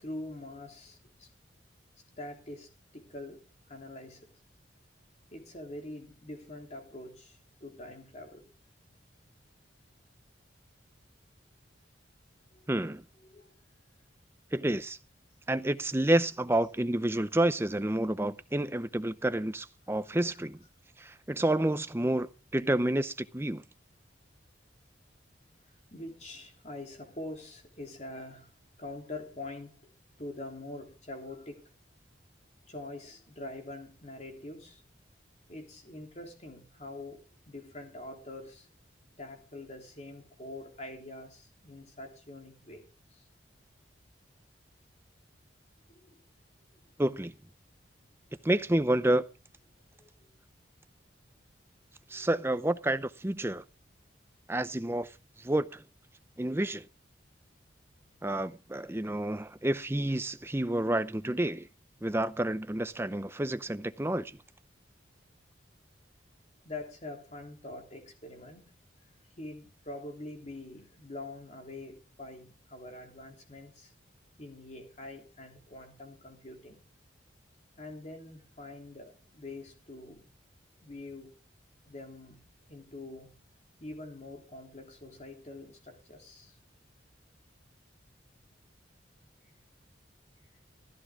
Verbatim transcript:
through mass statistical analysis. It's a very different approach to time travel. Hmm, it is. And it's less about individual choices and more about inevitable currents of history. It's almost more deterministic view. Which I suppose is a counterpoint to the more chaotic choice driven narratives. It's interesting how different authors tackle the same core ideas in such unique ways. Totally. It makes me wonder so, uh, what kind of future Asimov would envision. Uh, uh, you know, if he's he were writing today with our current understanding of physics and technology. That's a fun thought experiment. He'd probably be blown away by our advancements in A I and quantum computing, and then find ways to weave them into even more complex societal structures.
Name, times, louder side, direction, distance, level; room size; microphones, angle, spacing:
voice 1, 0.0-1.3 2.2-4.3 5.3-8.5 12.5-12.7 13.3-13.6 20.0-20.1 25.7-28.5 28.8-29.8 30.2-31.7 32.7-34.8 35.5-38.7 39.2-43.3 45.9-46.2 49.9-50.3 52.1-52.3 66.6-68.7 69.4-73.9 74.4-76.8 77.8-80.2 80.8-81.4 81.8-82.4 82.7-83.3 83.8-86.6, left 2 dB, 35° left, 3.2 m, -45 dB
voice 2, 12.7-13.0 14.5-15.0 15.5-20.6 21.0-23.6 47.0-47.3 48.4-49.2 52.1-53.6 54.5-55.1 55.4-55.8 56.4-56.9 58.2-61.7 62.0-64.3, right 1 dB, 15° right, 0.6 m, -29 dB
15.0 x 13.0 x 3.6 m
head